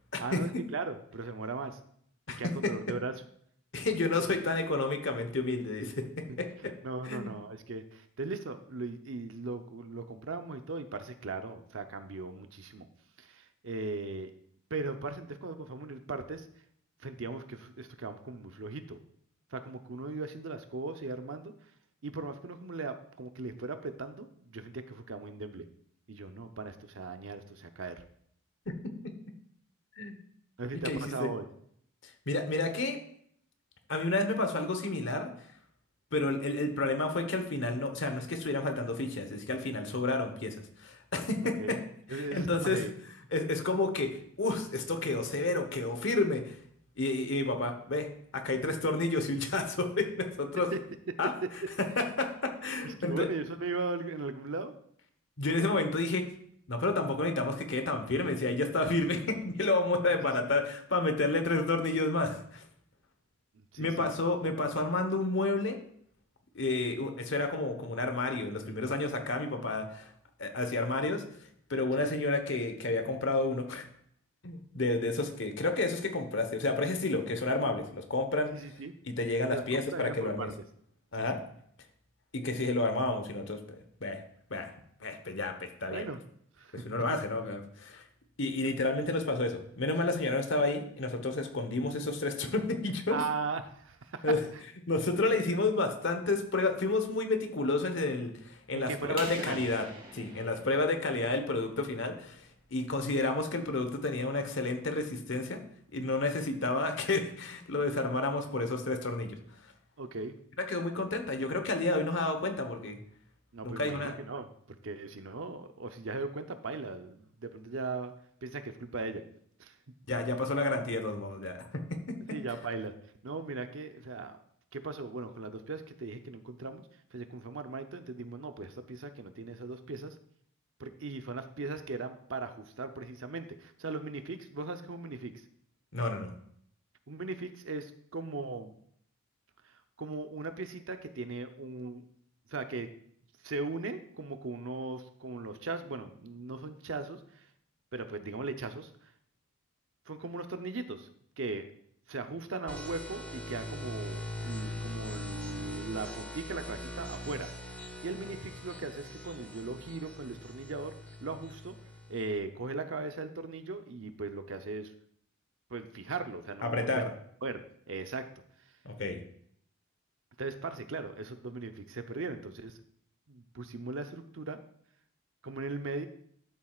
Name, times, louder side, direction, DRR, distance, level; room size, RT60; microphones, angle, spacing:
voice 1, 0.2-1.8 2.3-3.1 6.6-12.9 13.2-14.3 14.7-16.5 17.0-19.0 19.5-21.5 22.0-25.7 26.1-28.0 30.6-31.5 41.6-41.8 42.1-42.9 50.7-50.8 51.1-51.2 52.8-54.8 60.2-60.5 63.5-64.1 64.4-64.5 72.0-72.1 78.5-78.9 79.5-80.5 85.9-86.2 86.6-86.7 93.1-94.3 98.7-99.7 110.0-110.4 113.5-118.1 118.4-119.2 119.6-119.7 122.3-122.9 123.2-124.4 124.7-126.8 127.1-130.2 130.8-135.3 137.1-138.8 140.0-142.0 142.5-142.9 143.4-147.2 147.9-148.9 150.1-151.1 151.4-151.7 152.1-157.5 158.0-160.9 161.2-161.7 162.1-164.9 165.7-167.0 167.4-167.6 167.9-168.2 170.4-172.8 173.3-174.6 175.4-176.1, right 3 dB, 70° right, 8 dB, 0.8 m, -38 dB
voice 2, 2.3-2.7 3.7-6.1 6.4-6.7 7.0-7.4 28.7-29.1 30.0-30.2 30.7-31.3 32.3-33.0 33.9-35.3 36.1-40.5 40.8-41.8 42.1-42.8 43.3-46.6 47.0-48.1 48.3-50.7 51.2-51.3 51.8-53.3 55.4-56.3 56.7-62.6 63.8-65.8 66.5-70.1 70.4-71.2 71.7-73.9 74.4-78.5 79.1-80.5 81.1-81.4 82.3-83.6 84.0-84.2 84.5-84.7 85.0-86.0 86.7-88.0 88.4-93.2 94.2-94.4 94.9-99.9 100.1-102.4 102.7-105.6 105.9-109.4 110.7-113.0 113.6-114.1 120.1-121.8 122.1-122.4 135.9-136.3 166.6-167.1 168.8-169.2, left 2 dB, 65° left, 6 dB, 1.2 m, -30 dB
sound 1, 99.2-101.8, right 2 dB, 25° right, 2.5 m, -44 dB
sound 2, 152.7-162.4, left 1 dB, 5° left, 1.1 m, -42 dB
12.5 x 7.5 x 2.4 m, 0.64 s
head